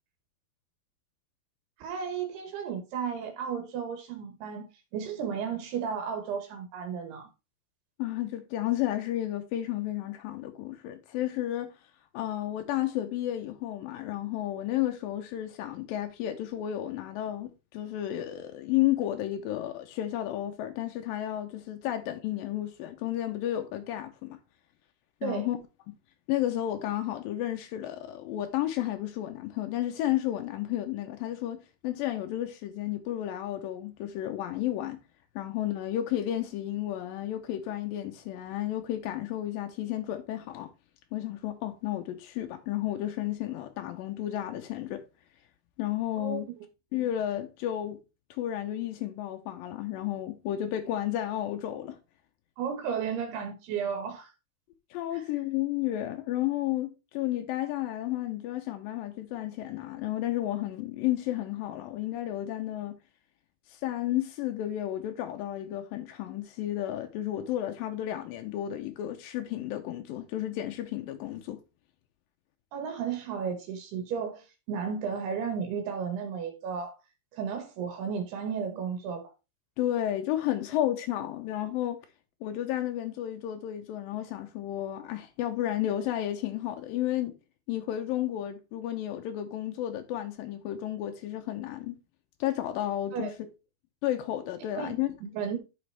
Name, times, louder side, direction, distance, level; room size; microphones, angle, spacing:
voice 1, 1.8-4.7 4.9-7.3 25.2-25.5 46.2-46.4 52.6-54.3 55.1-55.2 72.7-76.9 77.3-79.3 93.1-93.3 94.7-94.9 95.2-95.6, right 7 dB, 75° right, 3.0 m, -33 dB
voice 2, 8.0-11.7 12.1-24.4 25.2-25.6 25.9-26.0 26.3-35.0 35.4-40.7 41.1-45.0 45.8-46.5 46.9-48.0 48.3-52.0 54.9-63.0 63.7-71.6 79.8-82.0 82.4-87.4 87.7-92.0 92.4-93.4 94.0-95.1, left 13 dB, 80° left, 2.0 m, -32 dB
11.5 x 4.9 x 3.3 m
omnidirectional pair, 4.9 m